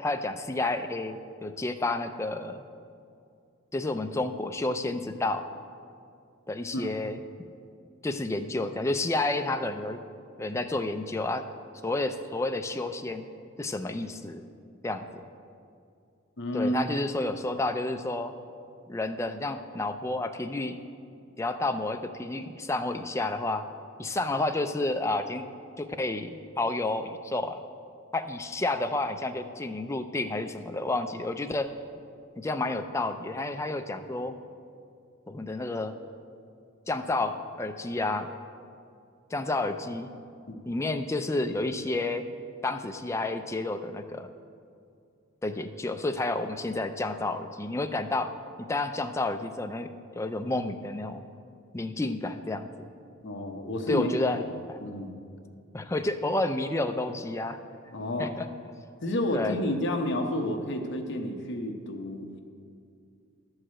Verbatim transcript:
他讲 C I A 有揭发那个，就是我们中国修仙之道的一些就是研究，这样就 C I A 他可能有有人在做研究啊，所谓的所谓的修仙是什么意思？这样子，嗯、对，他就是说有说到，就是说人的像脑波啊频率，只要到某一个频率以上或以下的话，以上的话就是啊已经就可以遨游宇宙了。它、啊、以下的话，好像就进行入定还是什么的，忘记了。我觉得你这样蛮有道理的。他他又讲说，我们的那个降噪耳机啊，降噪耳机里面就是有一些当时 C I A 揭露的那个的研究，所以才有我们现在的降噪耳机。你会感到你戴上降噪耳机之后，你会有一种莫名的那种宁静感，这样子。哦，我所以我觉得，嗯，我就我很迷这种东西啊。哦，只是我听你这样描述，我可以推荐你去读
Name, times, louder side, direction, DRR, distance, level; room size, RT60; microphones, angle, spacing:
voice 1, 0.0-2.6 3.7-5.5 6.5-7.2 8.0-10.0 10.4-11.5 11.8-13.3 13.6-14.4 14.8-15.2 16.5-18.3 18.9-20.8 21.4-23.6 24.0-25.4 25.8-27.6 28.1-31.7 32.4-34.4 35.3-35.9 36.9-38.3 39.3-40.1 40.7-42.2 42.6-44.3 45.4-48.3 48.6-51.2 51.7-52.7 53.9-54.4 54.7-54.8 55.7-57.6 58.2-58.5 59.3-59.5, left 2 dB, 15° left, 7 dB, 0.4 m, -30 dB
voice 2, 16.4-16.9 53.2-54.1 54.8-55.1 57.9-58.3 59.0-62.4, left 1 dB, 55° left, 3 dB, 0.9 m, -30 dB
11.0 x 4.8 x 7.5 m, 2.4 s
head